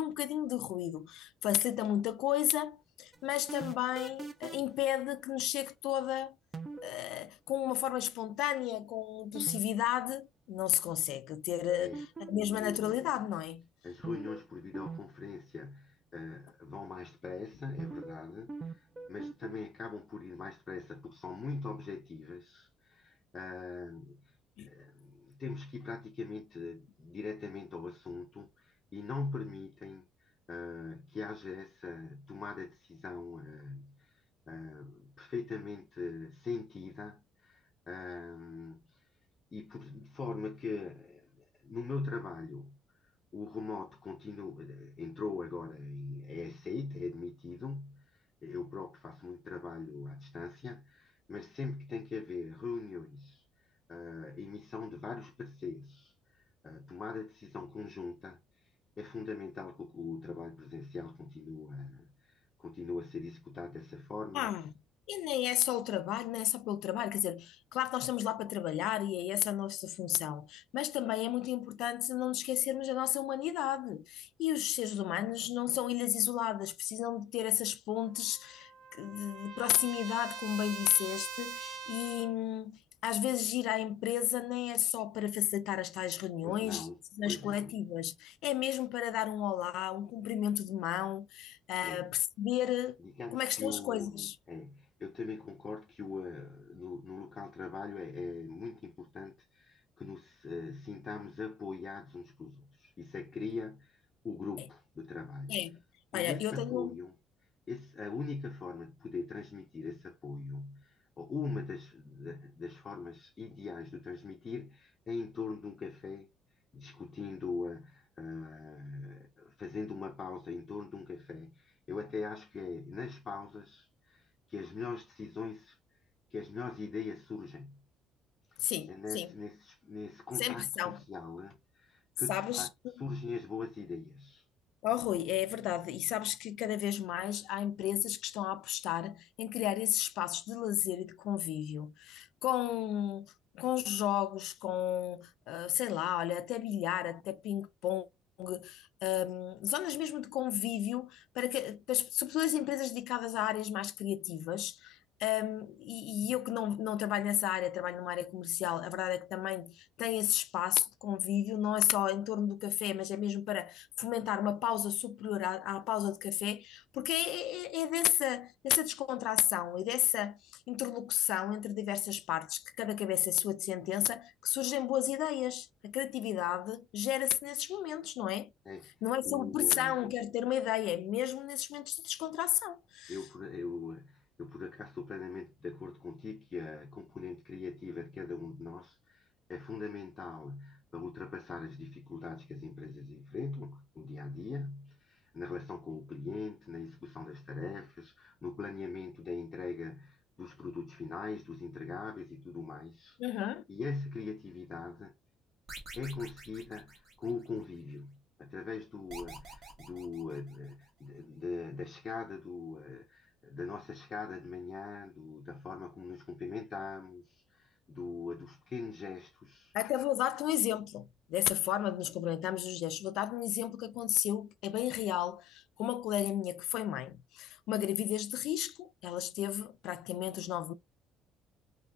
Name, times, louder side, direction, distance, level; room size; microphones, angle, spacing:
voice 1, 0.0-6.4 6.8-13.7 24.6-24.7 64.3-64.7 65.1-86.9 87.2-93.0 93.3-94.3 105.5-105.8 106.1-107.0 128.6-129.3 130.4-131.0 132.3-132.7 134.8-143.3 143.5-148.1 148.4-178.5 179.0-183.2 203.2-203.6 219.7-230.7, left 13 dB, 80° left, 0.4 m, -33 dB
sound 1, 3.1-4.8 6.5-6.9 9.3-9.6 9.9-10.0 11.7-12.5 14.0-14.4 14.7-15.0 15.2-15.3 17.8-18.2 18.5-19.6, right 4 dB, 20° right, 0.4 m, -41 dB
voice 2, 12.3-13.0 13.8-30.1 30.5-34.2 34.5-39.0 39.5-42.8 43.3-48.0 48.4-53.4 53.9-58.4 59.0-64.5 86.4-87.0 87.2-87.7 91.8-92.0 93.0-105.6 106.1-107.1 107.7-116.3 116.7-125.8 126.3-127.8 128.5-132.7 133.0-134.4 178.7-178.9 179.2-180.0 183.1-205.1 206.0-219.7, left 4 dB, 25° left, 0.5 m, -42 dB
Trumpet, 78.0-82.4, right 6 dB, 80° right, 1.2 m, -43 dB
sound 2, 205.7-207.6 209.1-210.9, right 2 dB, 50° right, 1.3 m, -49 dB
3.4 x 2.6 x 2.6 m
cardioid pair, 145°, 0 cm